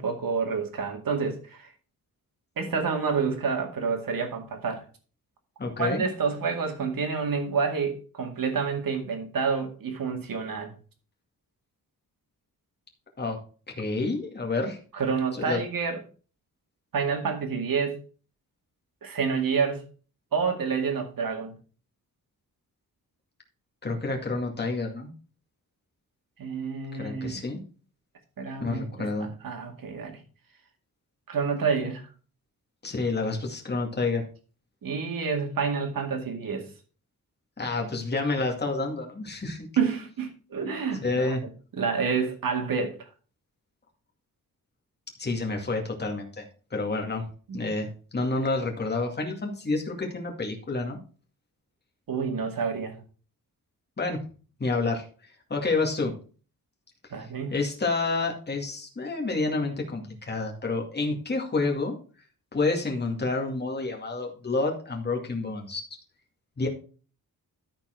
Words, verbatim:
poco rebuscada. Entonces, esta es aún más rebuscada, pero sería para empatar. Okay. ¿Cuál de estos juegos contiene un lenguaje completamente inventado y funcional? Ok, a ver. Chrono Trigger, Final Fantasy diez, Xenogears o The Legend of Dragon. Creo que era Chrono Trigger, ¿no? Eh, Creo que sí. Espera. No recuerdo. Ah, ok, dale. Chrono Trigger. Sí, la respuesta es Chrono Trigger. Y es Final Fantasy diez. Ah, pues ya me la estamos dando, ¿no? Sí. La es Albert. Sí, se me fue totalmente. Pero bueno, no. Eh, no, no, no la recordaba. Final Fantasy diez creo que tiene una película, ¿no? Uy, no sabría. Bueno, ni hablar. Ok, vas tú. Vale. Esta es eh, medianamente complicada, pero ¿en qué juego puedes encontrar un modo llamado Blood and Broken Bones? Die-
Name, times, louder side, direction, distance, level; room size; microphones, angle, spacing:
voice 1, 0.0-1.7 2.6-4.8 5.8-10.7 14.9-16.0 16.9-18.0 19.0-19.8 20.3-21.5 26.4-27.4 28.4-30.2 31.3-32.1 34.8-36.7 39.8-41.4 41.8-43.1 47.5-47.7 52.1-53.0 57.1-57.6, right 5 dB, 65° right, 2.1 m, -28 dB
voice 2, 5.6-6.0 13.2-13.4 13.8-14.8 15.3-15.6 23.8-25.1 26.9-27.6 28.6-29.3 32.8-34.2 37.6-39.7 41.0-41.4 45.2-46.4 46.7-47.2 47.5-51.0 54.0-54.3 54.6-55.0 55.5-56.1 57.5-61.9 62.5-65.8 66.6-66.7, left 3 dB, 30° left, 2.2 m, -29 dB
13.0 x 4.5 x 4.5 m
wide cardioid pair, 145°, 36 cm